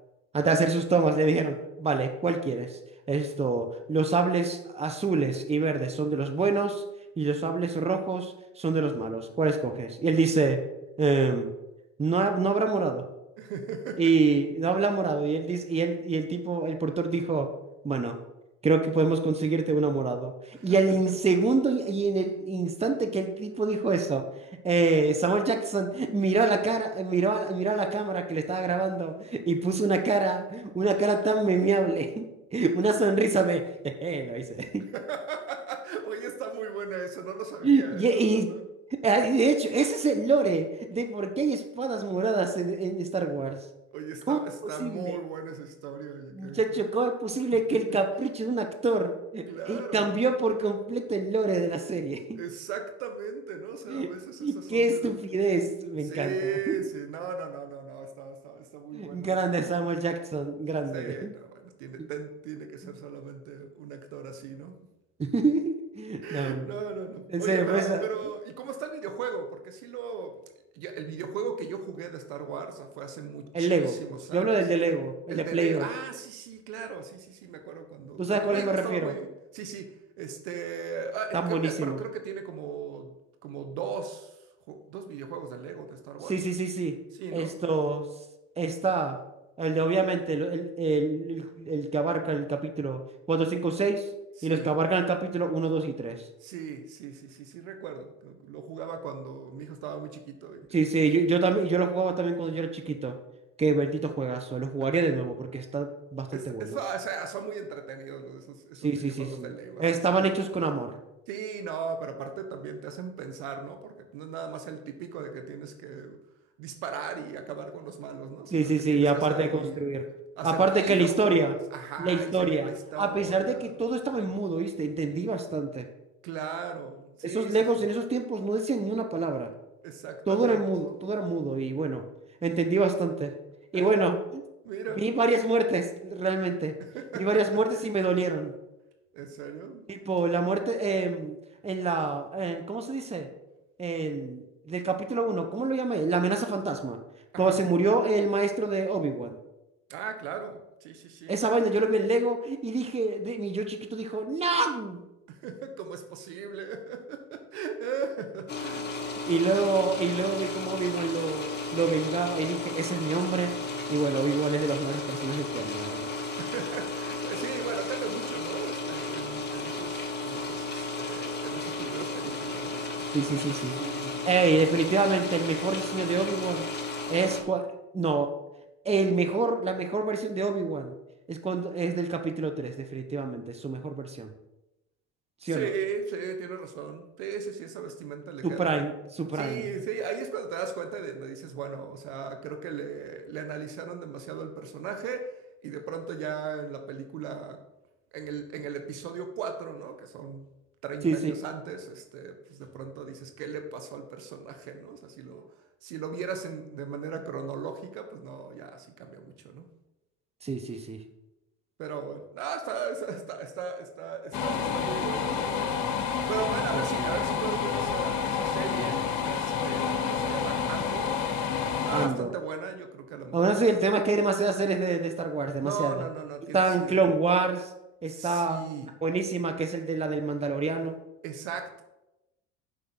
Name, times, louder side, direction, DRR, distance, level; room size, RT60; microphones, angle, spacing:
voice 1, 0.3-2.8 3.1-6.8 7.2-10.6 11.0-11.5 12.0-13.1 14.0-17.5 17.8-18.2 18.6-24.3 24.6-32.3 32.5-34.9 37.6-38.5 38.9-43.6 44.3-44.4 44.8-45.2 46.3-52.4 53.9-54.1 54.4-56.7 58.9-61.3 62.8-62.9 65.2-66.6 67.3-68.0 73.5-74.0 74.3-75.9 78.2-79.1 81.3-81.9 86.3-87.0 87.3-88.1 88.6-89.2 89.6-93.0 93.3-94.1 94.4-96.2 100.7-103.2 103.6-106.7 108.8-109.5 109.8-111.0 118.5-120.0 120.4-121.5 122.0-122.7 123.0-125.9 127.2-129.5 130.3-132.0 132.4-133.4 133.7-134.4 135.0-136.8 137.1-138.5 139.9-141.4 141.6-143.3 143.8-147.0 147.4-149.4 151.3-155.0 159.3-163.6 163.9-166.1 173.1-173.7 174.2-176.7 177.1-178.3 178.8-180.9 181.3-184.3 185.4-185.7 188.4-189.6 201.0-201.3 210.4-211.0 216.7-217.1 221.9-222.3 223.3-226.0 226.5-227.7 228.0-228.6 229.0-231.0, right 3 dB, 20° right, 7 dB, 1.1 m, -26 dB
voice 2, 13.4-14.0 20.5-21.1 34.9-38.7 43.9-46.9 49.5-50.2 52.3-55.2 56.0-59.6 60.9-64.8 66.2-70.4 70.7-74.6 75.3-83.1 83.4-84.4 84.7-86.3 87.2-87.5 94.4-94.7 96.4-100.8 106.3-110.4 111.3-116.2 116.6-119.9 120.4-123.8 126.2-127.9 129.8-130.6 133.7-134.2 134.6-135.0 136.9-137.9 139.1-139.9 147.3-147.6 149.9-151.4 155.3-158.9 166.4-174.2 185.4-188.8 189.3-195.4 195.6-197.6 198.1-200.5 200.8-205.4 205.8-209.7 211.8-215.7 216.3-221.1 221.8-223.8 225.6-227.0 228.1-228.9 231.2-231.8, right 6 dB, 80° right, 7 dB, 1.4 m, -37 dB
sound 1, 158.5-177.4, left 3 dB, 30° left, 1.7 m, -34 dB
sound 2, 214.3-222.1, left 6 dB, 60° left, 1.3 m, -29 dB
7.5 x 5.5 x 7.3 m, 0.93 s
supercardioid pair, 85°, 33 cm